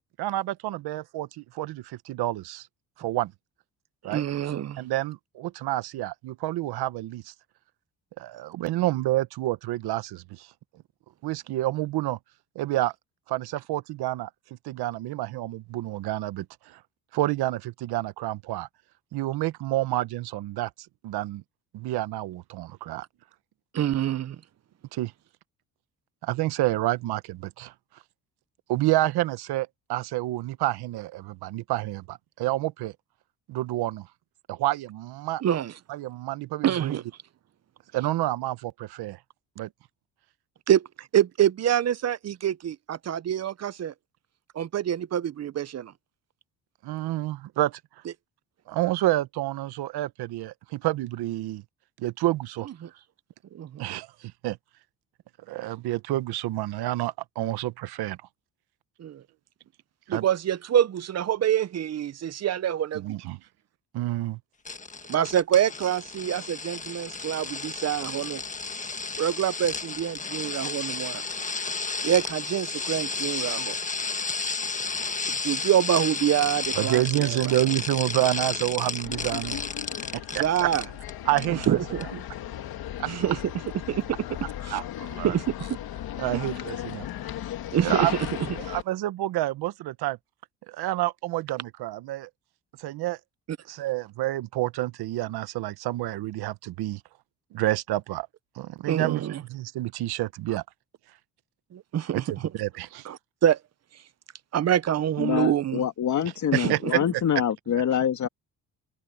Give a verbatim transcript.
Ghana bet on a forty to fifty dollars for one, right? Mm. And then what can I see? You probably will have at least uh, when you know bear two or three glasses be whiskey or mubuno. Maybe a fancy forty Ghana, fifty Ghana. Minimum here mubuno Ghana, but forty Ghana, fifty Ghana crown poa. You will make more margins on that than beer now will turn crap. Mm. I think say a ripe market, but Obia Henne say I say oh nipa hene everybody nipa hene eba. E ya omo pe dodo no. E why ye ma why ye ma nipa be free. E no no amount for prefer. But e e bia ne say ikeke atade e o ka say onpe de nipa be bre be hye no. Mm but also a ton so e pe de nipa be bre ye tu agu so. E be tu agu so man. Ya no also prefer no. Mm. Because you two agu so na ho be he sesia na ho na gu. Mm. But say quite classy as a gentleman's club with this uh hono. Regular person be and clean ra ho no more. Yeah, can jeans clean clean ra ho. To be oba who be a the but jeans and the you say oba na so have me done. Yeah. I hate this. I hate this. I'm a simple guy most of the time. And I almost got me cry. I mean, say yeah, say very important to you, and I say like somewhere I really have to be dressed up. I mean, I'm just a t-shirt to be a baby. That American home. One thing, one thing I've realized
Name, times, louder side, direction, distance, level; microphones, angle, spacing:
voice 1, 0.2-2.7 3.0-3.3 4.0-4.2 4.8-7.3 8.2-10.5 11.2-12.2 12.5-12.9 13.3-14.3 14.6-16.8 17.1-18.7 19.1-20.7 21.0-21.4 21.7-23.0 24.9-25.1 26.2-27.7 28.7-32.9 33.5-34.1 34.5-35.4 35.9-37.0 37.9-39.2 39.6-39.7 46.8-47.8 48.7-51.6 52.0-52.7 53.8-54.6 55.5-58.2 60.1-60.3 62.9-63.4 63.9-64.4 76.7-79.6 80.1-80.8 81.2-81.8 83.0-83.1 84.7-85.4 86.2-87.1 87.8-88.1 88.6-90.2 90.7-92.3 92.8-93.2 93.7-97.0 97.5-98.3 98.6-99.2 99.5-100.6 102.1-103.1 106.5-107.2, right 16 dB, 80° right, 1.0 m, -29 dB
voice 2, 4.0-4.8 23.7-24.4 35.4-35.7 36.6-37.0 40.7-40.9 41.1-43.9 44.6-45.9 52.8-52.9 53.5-53.8 59.0-59.2 60.1-63.2 65.1-68.4 69.2-71.2 72.0-73.8 75.2-77.4 80.4-80.8 81.5-82.2 83.1-83.4 83.9-84.0 84.6-84.8 85.2-85.8 87.7-88.1 98.9-99.4 101.7-102.2 103.1-103.2 103.4-103.6 104.5-105.9 106.5-106.7, right 10 dB, 45° right, 0.7 m, -26 dB
sound 1, 64.6-81.1 81.4-81.7 82.0-82.1, left 4 dB, 20° left, 1.3 m, -32 dB
sound 2, 79.0-88.8, left 11 dB, 70° left, 1.8 m, -36 dB
voice 3, 105.2-108.3, left 9 dB, 50° left, 2.0 m, -26 dB
cardioid pair, 120°, 38 cm